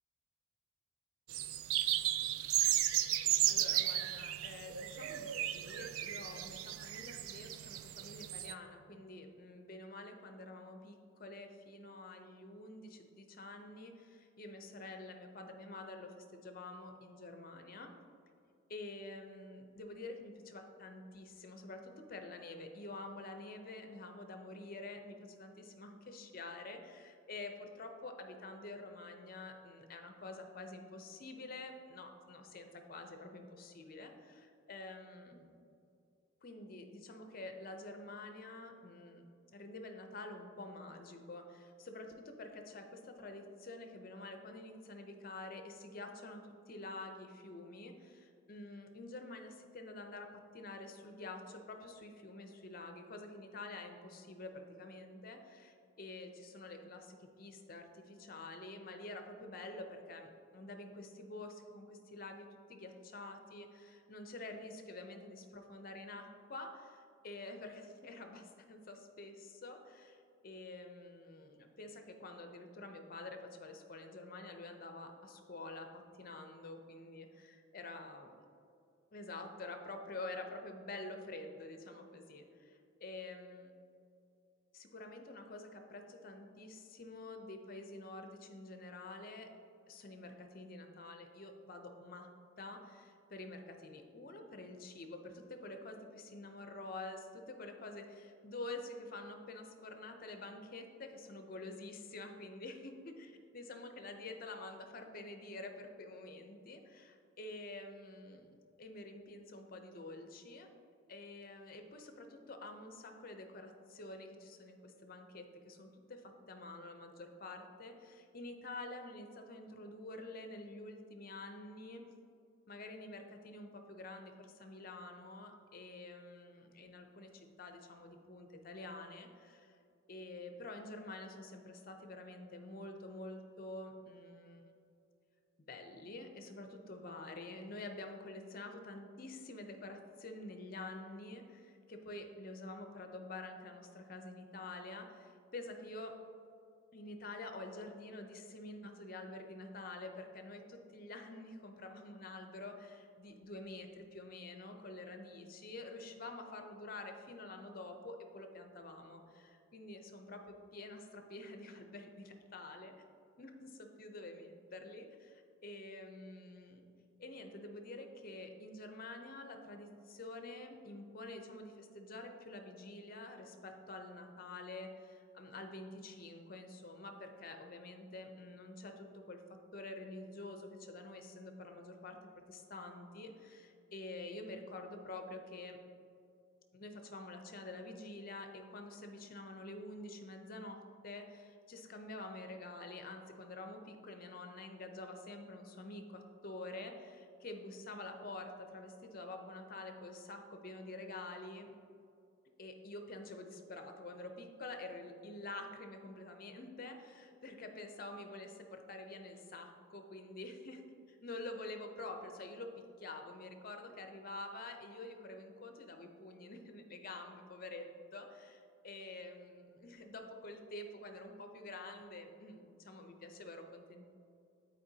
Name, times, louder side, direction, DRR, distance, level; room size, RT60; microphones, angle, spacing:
sound 1, 1.3-8.5, right 13 dB, 85° right, 0.3 m, -34 dB
voice 1, 3.5-17.9 18.7-35.5 36.4-78.3 79.1-83.7 84.7-89.5 89.9-92.3 92.6-108.5 108.8-110.7 111.1-122.0 122.7-129.7 130.1-134.7 135.7-146.2 146.9-163.0 163.4-166.9 167.2-179.4 179.7-182.2 182.5-185.8 186.7-201.7 202.6-210.8 211.1-224.1, left 2 dB, 45° left, 5 dB, 0.6 m, -48 dB
11.5 x 4.4 x 2.7 m, 2.5 s
head